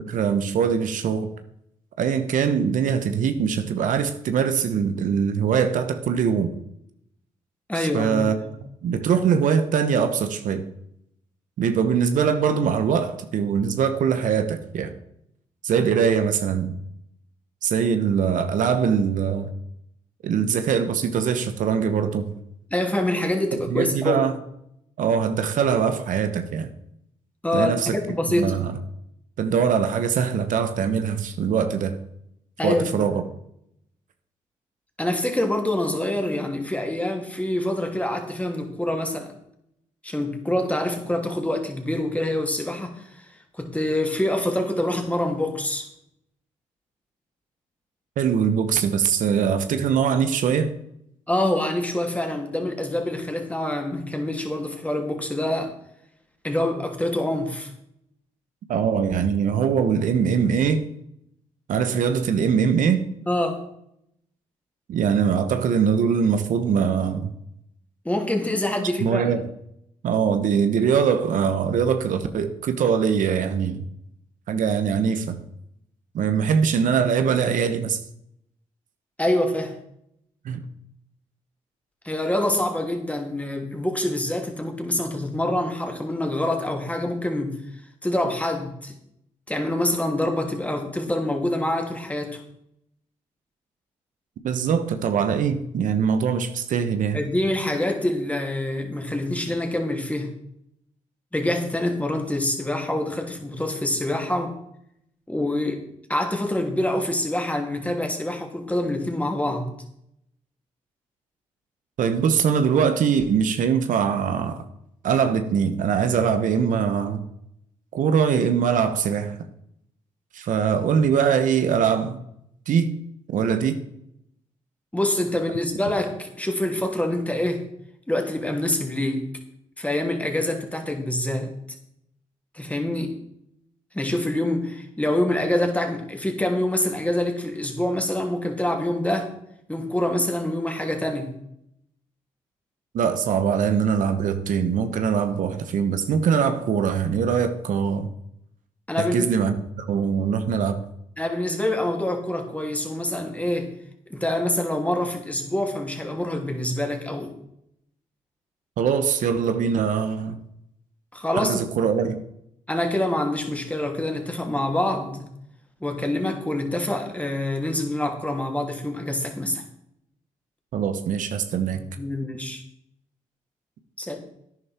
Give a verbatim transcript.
فكرة مش فاضي للشغل، ايا كان الدنيا هتلهيك، مش هتبقى عارف تمارس ال- الهواية بتاعتك كل يوم. ايوه ايوه. فبتروح لهواية تانية ابسط شوية، بيبقى بالنسبة لك برضو مع الوقت، بيبقى بالنسبة لك كل حياتك يعني. زي القراية مثلا، زي الألعاب ال- الذكاء البسيطة، زي الشطرنج برضو. ايوه فاهم، الحاجات دي تبقى الحاجات دي كويسه قوي. بقى اه هتدخلها بقى في حياتك يعني. اه، تلاقي الحاجات نفسك البسيطه. آه، بتدور على حاجة سهلة تعرف تعملها في الوقت ده، في وقت ايوه. فراغك. انا افتكر برضو وانا صغير، يعني في ايام، في فتره كده قعدت فيها من الكوره مثلا، عشان الكوره انت عارف الكوره بتاخد وقت كبير وكده، هي والسباحه. كنت في فتره كنت بروح اتمرن بوكس. حلو البوكس، بس آه، افتكر ان هو عنيف شوية. اه هو عنيف شويه فعلا، ده من الاسباب اللي خلتني ما اكملش برضه في حوار البوكس ده، اللي هو بيبقى اكترته عنف. اه يعني هو والام ام اي، عارف رياضة الام ام اي؟ اه يعني اعتقد ان دول المفروض ما ممكن تأذي حد فيه فعلا. شوية. اه دي دي رياضة، آه رياضة قتال- قتالية يعني، حاجة يعني عنيفة. ما ما بحبش ان انا العبها لعيالي مثلا. ايوه فاهم. هي رياضة صعبة جدا، البوكس بالذات. انت ممكن مثلا وانت تتمرن حركة منك غلط او حاجة، ممكن تضرب حد، تعمله مثلا ضربة تبقى تفضل موجودة معاه طول حياته. بالظبط. طب على ايه يعني؟ الموضوع مش مستاهل يعني. دي من الحاجات اللي ما خلتنيش ان انا اكمل فيها. رجعت تاني اتمرنت السباحة ودخلت في بطولات في السباحة، وقعدت فترة كبيرة أوي في السباحة، متابع سباحة وكرة قدم الاتنين مع بعض. طيب بص، انا دلوقتي مش هينفع العب الاتنين، انا عايز العب يا اما كورة يا اما العب سباحة. فقول لي بقى ايه العب، دي ولا دي؟ بص انت بالنسبة لك شوف الفترة اللي انت ايه، الوقت اللي يبقى مناسب ليك في ايام الاجازة انت بتاعتك بالذات، تفهمني؟ يعني شوف اليوم، لو يوم الاجازة بتاعك في كام يوم مثلا اجازة ليك في الاسبوع، مثلا ممكن تلعب يوم ده يوم كورة مثلا ويوم حاجة تانية. لا صعب عليا ان انا العب رياضتين، ممكن العب واحدة فيهم بس، ممكن العب كورة. يعني ايه رأيك آه، انا تحجز لي بالنسبة معاك ونروح نلعب؟ انا بالنسبة لي بيبقى موضوع الكورة كويس، ومثلا ايه، انت مثلا لو مرة في الاسبوع فمش هيبقى مرهق بالنسبة لك او. خلاص يلا بينا، حجز خلاص. الكورة قريب. انا كده ما عنديش مشكلة، لو كده نتفق مع بعض واكلمك ونتفق آه ننزل نلعب كرة مع بعض في يوم اجازتك مثلا. خلاص ماشي، هستناك. ماشي. سلام.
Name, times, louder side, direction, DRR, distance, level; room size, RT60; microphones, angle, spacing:
voice 1, 0.1-1.3 2.0-6.5 7.8-8.4 8.8-10.6 11.6-14.9 15.6-16.8 17.6-19.5 20.2-22.2 23.7-24.3 25.0-26.7 27.5-28.0 28.4-28.7 29.4-32.0 32.6-33.2 48.2-50.7 58.7-60.8 61.7-63.1 64.9-67.3 69.0-69.4 70.0-73.9 74.5-75.4 76.1-78.0 80.4-80.7 94.4-97.2 112.0-114.6 115.0-117.3 117.9-119.4 120.3-122.2 122.7-122.9 123.3-123.8 142.9-148.1 149.0-150.8 158.8-160.4 161.4-162.2 170.7-171.9, right 7 dB, 75° right, 9 dB, 1.1 m, -22 dB
voice 2, 7.7-8.5 22.7-24.3 27.4-28.5 32.6-33.1 35.0-39.3 40.0-43.3 43.5-45.9 51.3-55.7 56.4-57.7 63.3-63.7 68.0-69.2 79.2-79.8 82.0-87.6 88.0-88.9 89.5-92.4 97.1-100.3 101.3-104.6 105.3-109.7 124.9-127.6 128.1-129.3 129.8-131.5 132.5-133.2 133.9-139.3 139.7-141.4 148.9-149.3 151.2-153.7 154.1-157.3 161.1-161.7 162.7-165.3 165.8-169.6 171.7-172.6 174.0-174.2, left 1 dB, 10° left, 3 dB, 2.9 m, -26 dB
11.0 x 9.9 x 4.4 m, 0.75 s
supercardioid pair, 55°, 13 cm